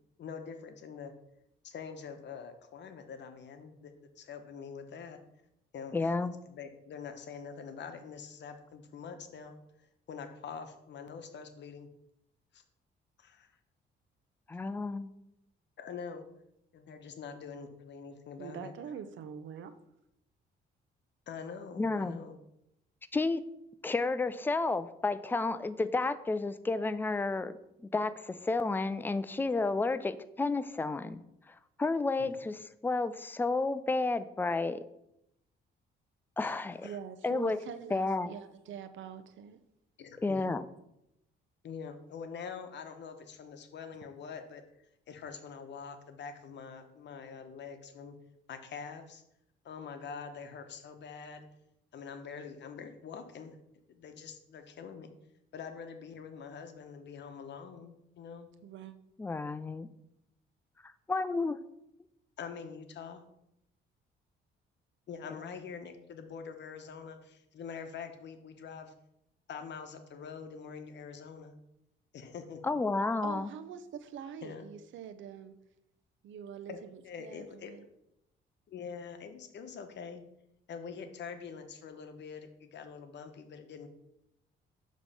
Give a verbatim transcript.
no difference in the change of uh, climate that I'm in that, that's helping me with that. You know, yeah. They, they're not saying nothing about it, and this is happening for months now. When I cough, my nose starts bleeding. Um, I know. And they're just not doing really anything about that it. That doesn't sound well. I know. No. I know. She cured herself by telling the doctors was giving her doxycycline, and she's allergic to penicillin. Her legs was swelled so bad, Bright. Yeah, it was bad. The other day about it. Yeah. Yeah. Well, now I don't know if it's from the swelling or what, but it hurts when I walk. The back of my my uh, legs from my calves. Oh my God, they hurt so bad. I mean, I'm barely I'm barely walking. They just they're killing me. But I'd rather be here with my husband than be home alone. You know. Right. Right. Well, I'm in Utah. Yeah, I'm right here next to the border of Arizona. As a matter of fact, we we drive five miles up the road and we're in Arizona. Oh wow! Oh, how was the flight? Yeah. You said um, you were a little bit scared. It, it, it, yeah, it was it was okay, and we hit turbulence for a little bit. It got a little bumpy, but it didn't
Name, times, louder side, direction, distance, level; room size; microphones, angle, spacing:
voice 1, 0.2-1.2 1.6-5.2 5.7-9.6 10.1-11.9 12.5-12.6 13.2-13.5 15.8-16.2 16.7-18.7 21.3-22.4 36.4-37.0 40.0-40.5 41.6-44.6 45.1-48.2 48.5-49.2 49.6-51.5 51.9-53.5 53.9-55.1 55.5-58.5 62.4-63.2 65.1-68.9 69.5-71.6 72.1-72.7 74.4-74.7 76.7-77.7 78.7-80.2 80.7-83.9, left 6 dB, 60° left, 0.8 m, -45 dB
voice 2, 5.9-6.3 14.5-15.1 21.8-22.2 23.1-23.4 23.8-27.5 27.9-31.2 31.5-34.8 36.4-36.8 37.2-37.6 37.9-38.3 40.2-40.7 59.2-59.9 61.1-61.6 72.6-73.5, left 3 dB, 10° left, 0.3 m, -31 dB
voice 3, 18.4-19.8 36.8-39.6 58.6-58.9 73.2-75.5 76.2-77.9, right 8 dB, 70° right, 0.6 m, -44 dB
6.9 x 3.1 x 5.5 m
cardioid pair, 90°, 20 cm